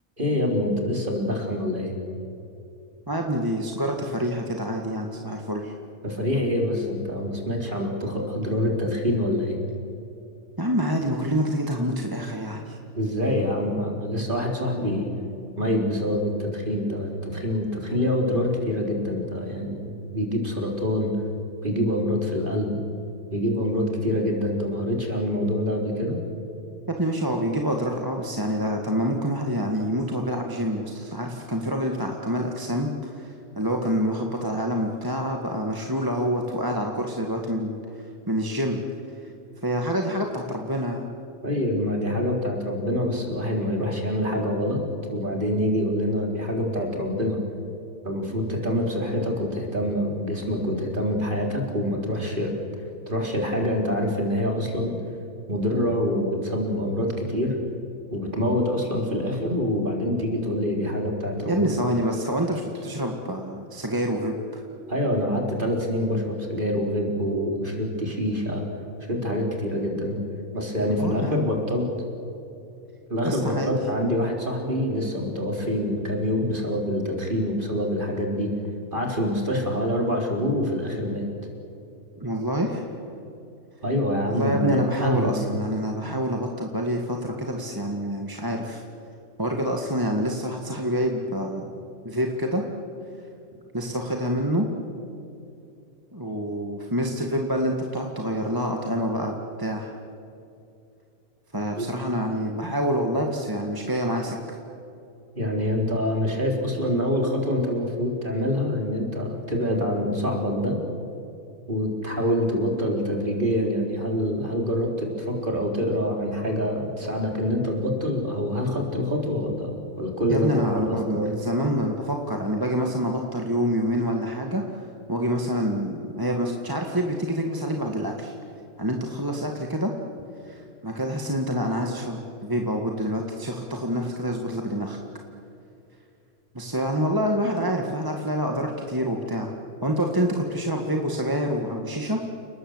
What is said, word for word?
ايه يا ابني، انت لسه بتدخن ولا ايه؟ اه يا ابني، دي سجارة تفريحة كده عادي يعني صباح الفل. تفريح ايه بس؟ انت ما سمعتش عن التخ- اضرار التدخين ولا ايه؟ يا عم عادي، ما كلنا كده كده هنموت في الآخر يعني. ازاي يا عم؟ انا لسه واحد صاحبي ميت بسبب التدخين ده. التدخين التدخين ليه اضرار كتيرة جدا ده، يعني بيجيب سرطان، بيجيب امراض في القلب، بيجيب امراض كتيرة جدا. انت ما قريتش عن الموضوع ده قبل كده؟ يا ابني ماشي، هو بيجيب أضرار اه بس يعني ده طب ما ممكن واحد يعني يموت وهو بيلعب جيم يا اسطى. عارف كان في راجل بتاع كمال أجسام اللي هو كان مخبط على العالم وبتاع، بقى مشلول اهوت وقاعد على كرسي دلوقتي من من الجيم. فهي حاجة، دي حاجة بتاعت ربنا يعني. طيب، ما دي حاجة بتاعت ربنا، بس الواحد ما يروحش يعمل حاجة غلط وبعدين يجي يقول لنا دي حاجة بتاعت ربنا. المفروض تهتم بصحتك وتهتم بجسمك وتهتم بحياتك، وما تروحش تروحش الحاجة انت عارف ان هي اصلا مضرة وبتسبب امراض كتير وبتموت اصلا في الاخر، وبعدين تيجي تقول لي دي حاجة بتاعت يا ابني ربنا. ثواني بس، هو انت مش كنت بتشرب آه، سجاير وفيب؟ ايوه، انا قعدت ثلاث سنين بشرب سجاير وفيب وشربت شيشة، شربت حاجات كتيرة جدا، بس يعني طب في اه الاخر يعني بطلت. في يا الاخر اسطى بطلت. عادي. عندي واحد صاحبي لسه متوفي من كام يوم بسبب التدخين وبسبب الحاجات دي. قعد في المستشفى حوالي اربع شهور وفي الاخر مات. والله. ايوه يا عم، والله يا ابني انا مات بحاول سهلة. اصلا، يعني انا بحاول ابطل بقالي فتره كده بس يعني مش عارف. وغير كده اصلا يعني لسه واحد صاحبي جايب آه، فيب كده، لسه واخدها منه. وفي ميزة الفيب بقى اللي انت بتقعد تغير لها اطعمه بقى بتاع. فبصراحه انا يعني بحاول والله، بس يعني مش جايه معايا سكه. يعني انت، انا شايف اصلا ان اول خطوة انت المفروض تعملها ان انت تبعد عن صاحبك ده وتحاول تبطل تدريجيا. يعني هل هل جربت تفكر او تقرا عن حاجة تساعدك ان انت تبطل، او هل خدت الخطوة ولا ولا يا كل ده ابني انا بيتقال ب- من افكار؟ زمان بفكر يعني، باجي مثلا ابطل يوم يومين ولا حاجه، واجي مثلا هي بس مش عارف ليه بتيجي تكبس عليك بعد الاكل. يعني انت تخلص اكل كده، بعد كده تحس ان انت لا انا عايز اشرب فيب او بود دلوقتي، تاخد تاخد نفس كده يظبط لك دماغك. بس يعني والله الواحد عارف، الواحد عارف لا لا اضرار كتير وبتاع. وانت قلت لي انت كنت بتشرب فيب وسجاير وشيشه.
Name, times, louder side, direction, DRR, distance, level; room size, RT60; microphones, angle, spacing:
voice 1, 0.2-1.9 6.0-9.6 13.0-15.1 15.6-21.2 21.6-22.8 23.3-26.2 41.4-44.8 45.1-47.4 48.0-52.5 53.1-55.0 55.5-57.6 58.1-61.7 64.9-68.6 69.1-70.2 70.5-71.9 73.1-78.5 78.9-81.3 83.8-85.4 101.8-101.9 105.4-110.8 111.7-121.4, left 1 dB, 35° right, 1 dB, 3.9 m, -26 dB
voice 2, 3.1-5.7 10.6-12.8 26.9-37.8 38.3-38.8 39.6-41.1 61.4-64.6 70.9-71.4 73.2-73.8 82.2-82.8 84.2-88.8 89.4-91.8 92.0-92.6 93.7-94.7 96.1-99.9 101.5-104.6 120.3-128.3 128.8-129.9 130.5-135.0 136.5-139.5 139.8-142.2, equal, 15° right, 1 dB, 1.8 m, -27 dB
30.0 x 19.5 x 8.0 m, 2.7 s
omnidirectional pair, 1.5 m